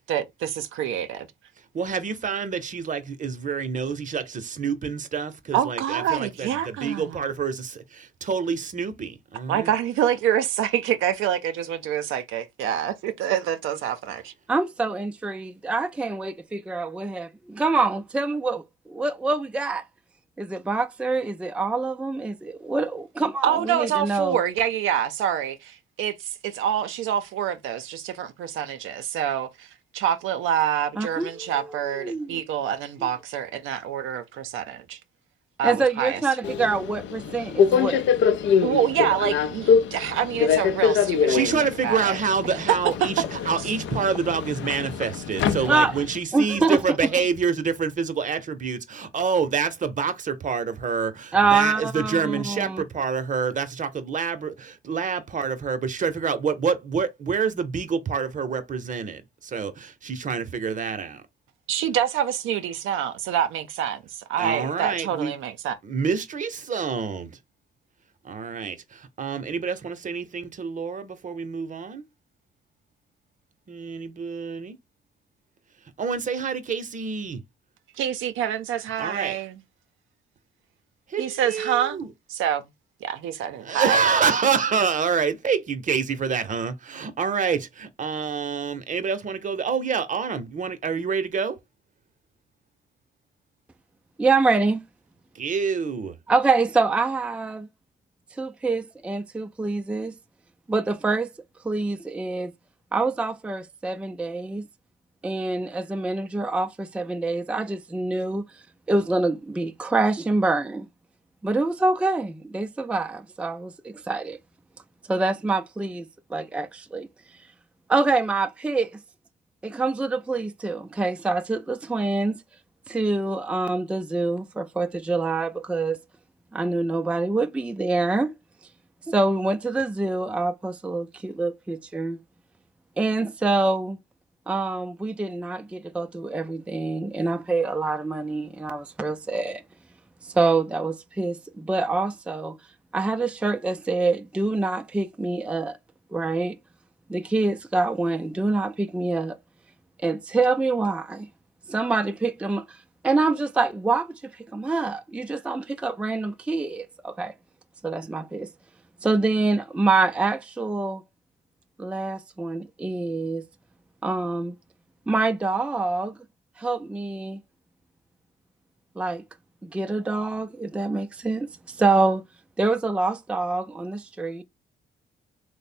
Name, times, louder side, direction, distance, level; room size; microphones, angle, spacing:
voice 1, 0.1-1.3 5.5-7.3 9.5-14.3 23.4-35.0 35.6-36.2 38.6-41.5 41.8-42.8 43.2-43.3 43.6-43.7 61.7-64.0 64.3-65.8 78.0-79.6 81.2-82.0 82.3-82.6 83.0-84.0, right 10 dB, 85° right, 0.5 m, -26 dB
voice 2, 1.7-9.7 41.3-61.2 64.4-65.3 65.8-67.4 68.2-72.0 73.7-74.8 76.0-77.4 79.0-79.4 81.1-82.1 83.6-91.6 95.4-96.1, right 6 dB, 40° right, 0.7 m, -27 dB
voice 3, 14.5-19.8 20.4-24.4 31.0-32.4 33.0-33.1 35.6-38.0 45.6-46.0 46.3-47.0 51.3-52.8 94.2-94.8 96.3-97.7 98.4-100.1 100.7-101.3 101.6-102.5 102.9-104.7 105.2-108.4 108.9-110.9 111.4-114.4 115.1-117.1 117.9-119.0 119.6-122.4 122.9-126.0 126.5-128.3 129.1-132.2 133.0-134.0 134.5-139.6 140.2-142.6 142.9-145.8 146.1-146.6 147.1-149.4 150.0-151.3 151.7-152.8 153.0-157.3 157.8-158.5 159.0-161.0 161.8-163.4 164.0-164.5 165.1-166.2 166.6-167.4 169.0-169.2 169.6-172.2 172.6-174.4, right 3 dB, 5° right, 0.3 m, -25 dB
Subway metro underground, 36.4-46.2, left 7 dB, 70° left, 0.5 m, -24 dB
3.1 x 2.1 x 4.2 m
cardioid pair, 90°, 20 cm